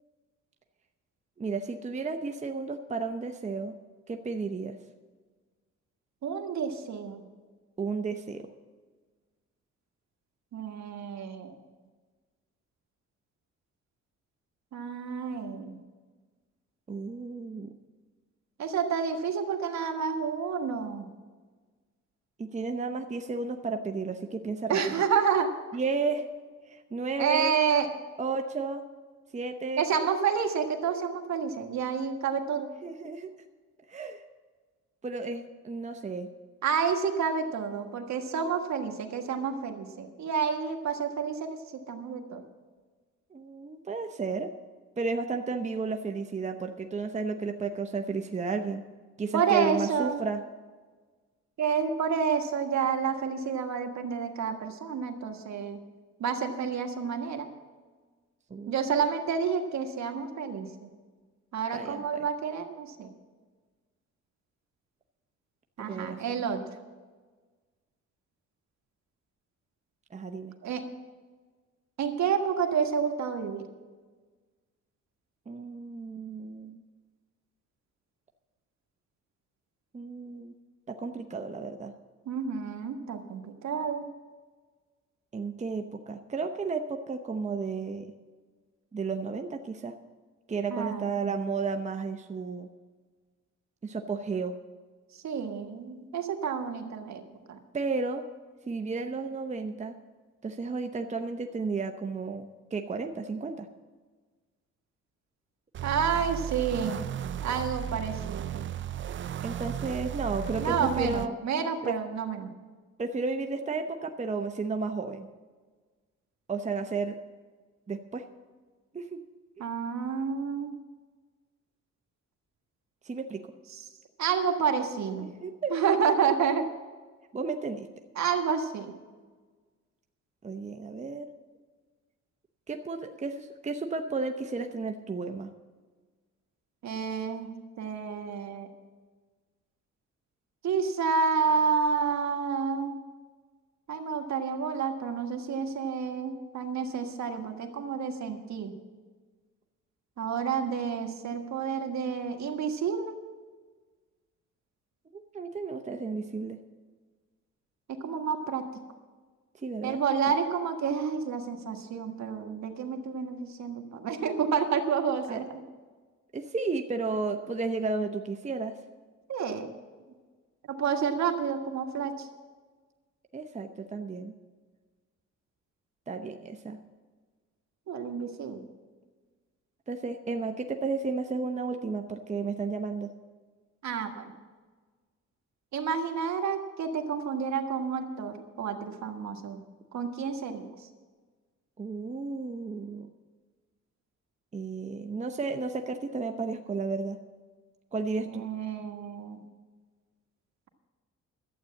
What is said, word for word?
Mira, si tuvieras diez segundos para un deseo, ¿qué pedirías? Un deseo. Un deseo. Eh, Ay, Uh, eso está difícil porque nada más uno. y tienes nada más diez segundos para pedirlo, así que piensa rápido. diez, nueve, Eh, ocho, que siete. seamos felices, que todos seamos felices. Y ahí cabe todo. Pero eh, no sé. Ahí sí cabe todo, porque somos felices, que seamos felices. Y ahí, para ser felices, necesitamos de todo. Mm, Puede ser, pero es bastante ambiguo la felicidad, porque tú no sabes lo que le puede causar felicidad a alguien. Quizás Por que alguien más eso, sufra. que por eso ya la felicidad va a depender de cada persona, entonces va a ser feliz a su manera. Uh, Yo solamente dije que seamos felices. Ahora, Está bien, ¿cómo él va a pues. querer? No sé. Tienes Ajá, el razón. otro. Ajá, dime. Eh, ¿en qué época te hubiese gustado vivir? Mm, mm, Está complicado, la verdad. Ujú, está complicado. ¿En qué época? Creo que la época como de, de los noventa quizás, que era cuando estaba la Ah, moda más en su, en su apogeo. sí, esa está bonita la época. Pero si viviera en los noventa, entonces ahorita actualmente tendría como, ¿qué? cuarenta, cincuenta. Ay, sí, algo parecido. Entonces, no, creo que No, prefiero, menos, menos, pre- pero no menos. prefiero vivir de esta época, pero siendo más joven. O sea, nacer después. Ah, ¿Sí me explico? s- algo parecido. ¿Vos me entendiste? Algo así. Muy bien, a ver. ¿Qué, pod- qué, qué superpoder quisieras tener tú, Emma? Este, quizá, ay, me gustaría volar, pero no sé si ese es tan necesario, porque es como de sentir. Ahora de ser poder de invisible, A mí también me gustaría ser invisible. es como más práctico. Sí, El ¿verdad? volar es como que ay, es la sensación, pero ¿de qué me estoy beneficiando para averiguar algo? O sea, Eh, Sí, pero podrías llegar a donde tú quisieras. sí, lo puedo hacer rápido como Flash. Exacto, también. Está bien esa. O el invisible. Entonces, Emma, ¿qué te parece si me haces una última? Porque me están llamando. Ah, bueno. Imaginar que te confundiera con un actor o actriz famoso. ¿Con quién serías? Uh, eh, no sé, no sé a qué artista me parezco, la verdad. ¿Cuál dirías tú? Eh,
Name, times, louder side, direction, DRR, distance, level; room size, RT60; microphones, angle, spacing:
voice 1, 1.4-3.7 4.1-4.8 7.8-8.4 16.9-17.7 22.4-25.0 25.7-26.2 26.7-27.6 28.2-28.8 29.3-29.9 32.8-33.3 33.9-34.2 35.0-36.3 43.3-44.5 45.0-48.8 49.2-50.4 58.5-59.0 61.7-62.3 65.9-66.5 70.1-70.5 75.5-76.8 79.9-80.5 80.9-81.9 85.3-88.1 88.9-89.9 90.5-92.7 93.8-94.6 97.7-98.2 98.7-100.0 100.4-103.7 109.4-111.4 111.8-111.9 113.0-115.3 116.5-117.2 117.9-118.2 118.9-119.2 119.6-119.7 123.0-123.4 125.2-125.7 127.3-127.9 130.4-131.3 132.7-135.5 155.1-156.6 159.6-160.0 165.3-165.4 166.3-168.8 173.3-174.3 176.1-176.8 179.9-183.1 191.8-193.1 194.5-197.2 197.9-198.4, right 4 dB, 25° right, 6 dB, 0.8 m, -33 dB
voice 2, 6.2-7.2 10.5-11.5 14.7-15.8 18.6-21.1 24.7-25.5 27.2-27.9 29.8-32.7 36.6-41.6 41.9-42.4 49.3-50.2 51.6-55.8 56.2-57.5 58.7-60.9 61.5-63.1 65.8-66.6 70.6-70.8 72.0-73.6 82.3-84.0 90.7-91.3 95.2-97.2 97.5-97.6 105.8-107.0 107.4-108.6 110.6-112.5 119.6-120.8 124.2-125.3 125.7-126.7 128.2-128.9 136.8-138.7 140.6-143.0 143.9-148.7 150.2-153.1 157.9-158.7 159.8-165.6 169.3-169.7 170.7-172.3 177.9-178.6 183.8-184.3 185.7-189.6 189.9-190.6 198.3-199.4, right 6 dB, 65° right, 5 dB, 1.6 m, -29 dB
sound 1, 105.7-111.3, right 10 dB, 40° right, 0.4 m, -35 dB
12.0 x 8.5 x 7.7 m, 1.4 s
cardioid pair, 90°, 30 cm